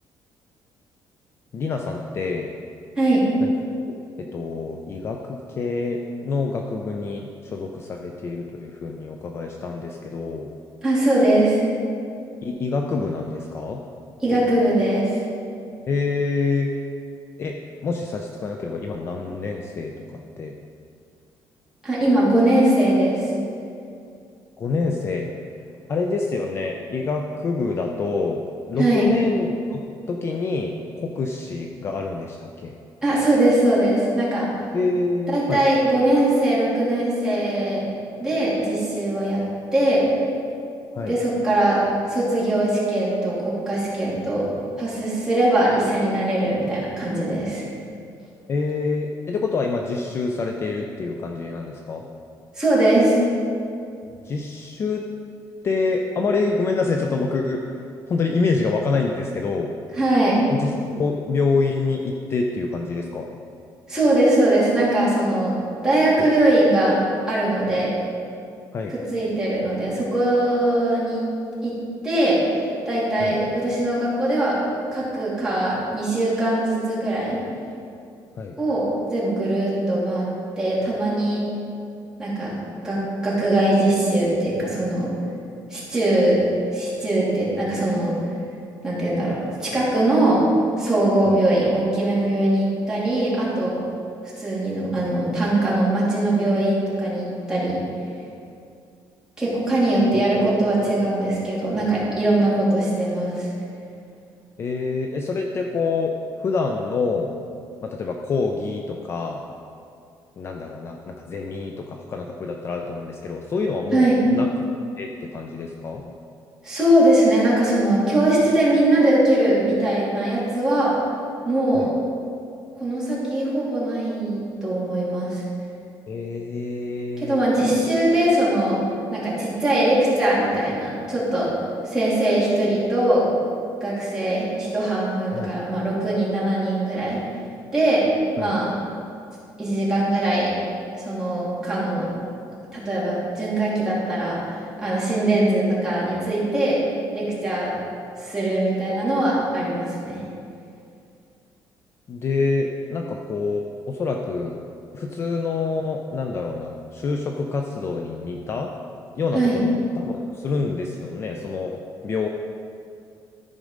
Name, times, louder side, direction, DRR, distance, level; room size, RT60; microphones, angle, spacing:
voice 1, 1.5-2.5 3.4-3.5 3.9-10.5 12.4-13.8 15.9-16.7 17.4-17.6 17.8-20.5 24.6-25.3 25.9-32.7 34.7-35.6 40.9-41.1 48.5-52.1 54.3-55.0 55.6-57.7 58.1-59.7 60.5-63.3 66.2-66.3 68.7-68.9 73.2-73.4 78.4-78.6 91.3-91.4 100.4-100.5 104.6-106.1 106.4-107.3 107.8-109.4 110.4-114.5 115.0-116.0 121.7-121.9 126.1-127.4 135.3-135.5 138.4-138.5 152.1-154.6 154.9-158.7 159.2-162.3, left 4 dB, 30° left, 2 dB, 0.5 m, -26 dB
voice 2, 10.8-11.6 14.2-15.2 21.8-23.3 28.8-29.1 33.0-34.5 35.3-37.8 38.2-39.4 39.7-40.0 41.1-41.8 42.1-44.4 44.8-47.6 52.5-53.2 59.9-60.4 63.9-65.5 65.8-67.0 67.3-67.9 68.9-71.2 71.6-71.7 72.0-72.4 72.9-74.6 74.9-77.4 78.6-80.2 80.6-81.4 82.2-82.5 82.8-85.1 85.7-86.4 86.7-88.1 88.8-90.4 90.8-93.8 94.4-97.8 99.4-103.5 113.9-114.2 116.6-120.9 121.4-121.9 122.8-125.4 127.2-128.8 129.1-131.5 131.8-133.2 133.8-137.2 137.7-138.0 138.4-138.7 139.6-140.5 140.9-142.1 142.7-146.8 147.1-147.7 148.1-150.2 159.3-159.6, right 1 dB, 10° right, -9 dB, 2.7 m, -21 dB
13.5 x 5.2 x 5.1 m, 2.5 s
cardioid pair, 170°, 8 cm